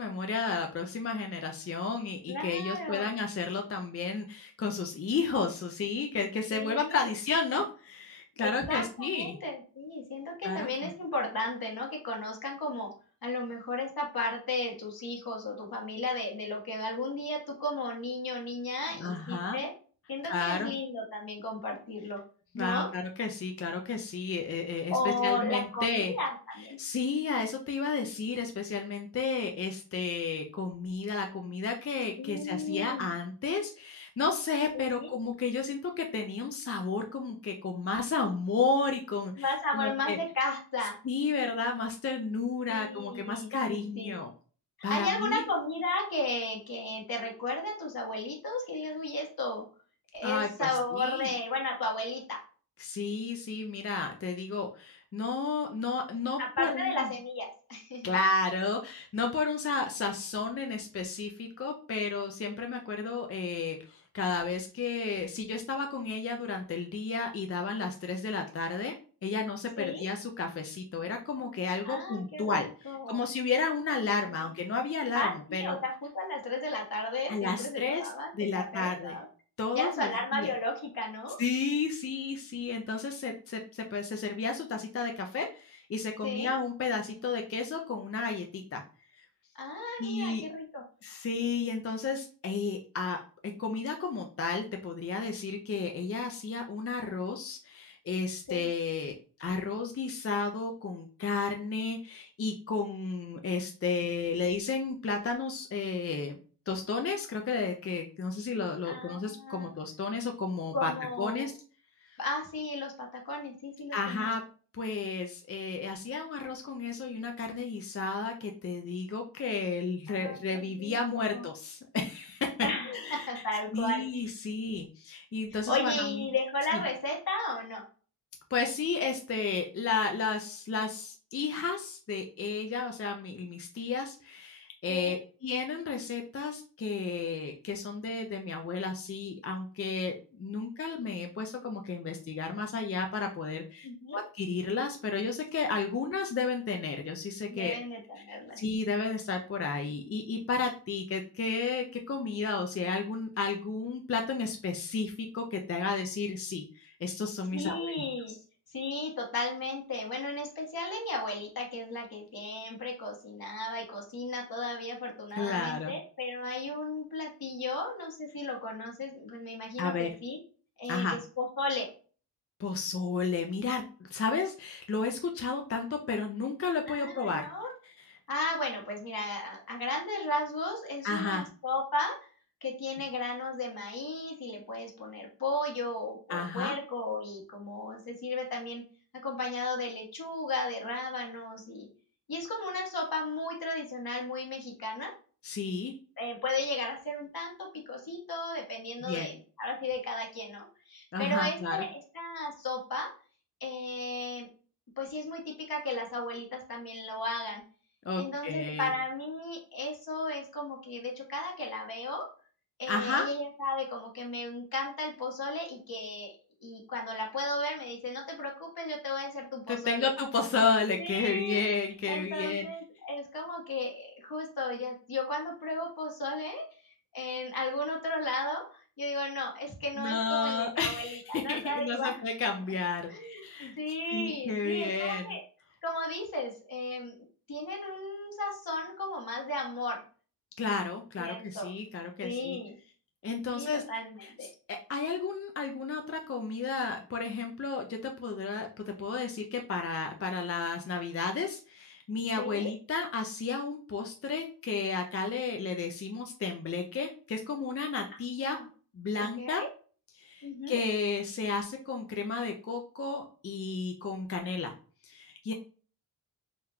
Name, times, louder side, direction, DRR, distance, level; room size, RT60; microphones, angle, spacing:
voice 1, 0.0-9.4 10.4-10.9 19.0-19.6 20.3-20.7 22.5-26.1 26.8-39.4 39.7-40.2 41.0-44.3 44.8-45.4 50.2-51.3 52.8-57.1 58.0-68.9 69.2-75.2 75.5-75.8 77.3-78.0 78.3-79.2 79.6-80.5 81.4-88.8 89.2-89.3 90.0-90.4 91.0-99.1 99.4-106.4 106.7-110.9 111.2-111.5 113.9-114.4 114.7-123.4 123.7-126.3 126.7-126.8 128.5-135.2 135.4-147.8 148.3-157.9 165.4-165.9 169.8-170.1 170.9-171.2 172.6-177.5 177.8-178.2 181.0-181.5 186.3-186.7 195.4-195.9 199.0-199.3 201.1-201.8 208.1-208.9 212.9-213.3 219.7-222.7 230.0-233.8 234.1-235.3 240.6-242.6 243.2-243.8 244.2-258.6 258.9-259.6 260.2-264.7 265.0-265.5, left 5 dB, 35° left, 4 dB, 0.4 m, -32 dB
voice 2, 2.3-3.1 6.5-7.0 8.4-12.9 13.2-19.7 20.1-22.2 22.5-22.9 24.9-26.8 32.2-33.1 34.7-35.2 39.4-41.0 42.7-44.2 44.9-49.6 50.1-52.4 56.4-58.1 69.8-70.1 71.9-73.2 74.3-74.5 75.1-79.2 79.7-81.4 86.2-86.5 89.6-90.8 98.5-98.7 108.8-109.7 110.7-111.5 112.2-114.3 120.1-121.4 122.6-124.3 125.5-127.8 134.9-135.2 143.8-144.2 147.5-148.6 157.5-158.4 158.7-170.4 170.8-171.9 176.9-177.7 178.3-182.3 182.6-188.8 189.2-191.9 192.3-195.1 196.2-203.1 203.6-204.5 205.0-207.6 208.2-212.3 212.8-216.3 216.6-220.1 220.9-221.7 222.1-232.2 233.1-233.4 233.8-235.4 235.8-240.0 241.2-241.7 242.2-242.8 243.5-244.5 252.4-252.7 258.5-258.6 259.2-259.7 260.4-260.8, left 2 dB, 65° left, 0 dB, 1.2 m, -34 dB
3.8 x 2.8 x 2.2 m, 0.38 s
wide cardioid pair, 85°, 40 cm